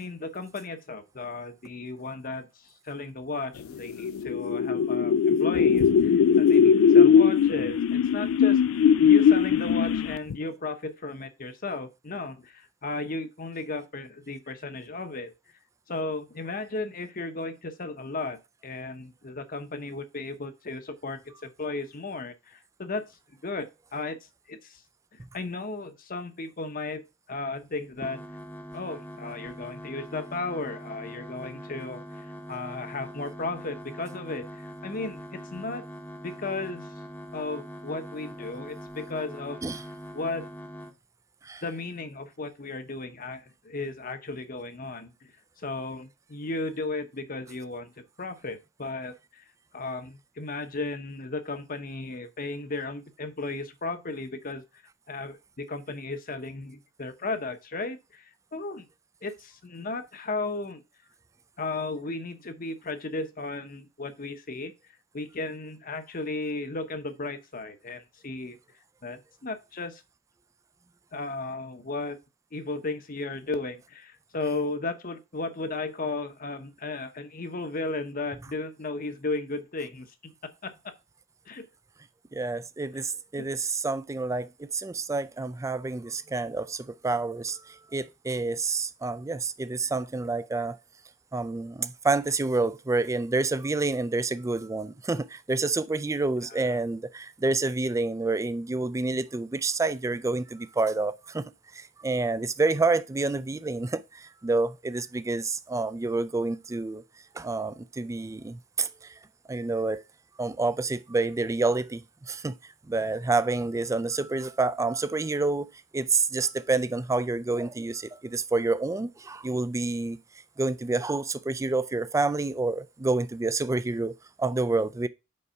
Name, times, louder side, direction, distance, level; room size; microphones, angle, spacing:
voice 1, 0.0-8.6 9.0-15.3 15.9-18.4 18.6-23.0 23.3-24.2 24.5-24.8 25.1-28.2 28.7-35.8 36.2-36.9 37.3-39.6 40.1-40.5 41.6-45.1 45.6-47.9 48.2-49.4 49.7-54.6 55.1-58.9 59.2-60.8 61.6-64.7 65.1-68.6 69.0-70.0 71.1-72.2 72.5-80.3 80.6-80.9 81.5-81.6 83.4-83.5 96.5-96.8, left 3 dB, 45° left, 0.9 m, -35 dB
sound 1, 3.8-10.3, left 7 dB, 75° left, 0.3 m, -20 dB
sound 2, 28.0-40.9, equal, 10° left, 0.8 m, -42 dB
voice 2, 82.3-90.8 91.3-101.4 101.7-107.0 107.3-109.1 109.5-110.0 110.4-120.2 120.6-125.1, right 3 dB, 15° right, 0.3 m, -28 dB
5.5 x 4.7 x 5.6 m
head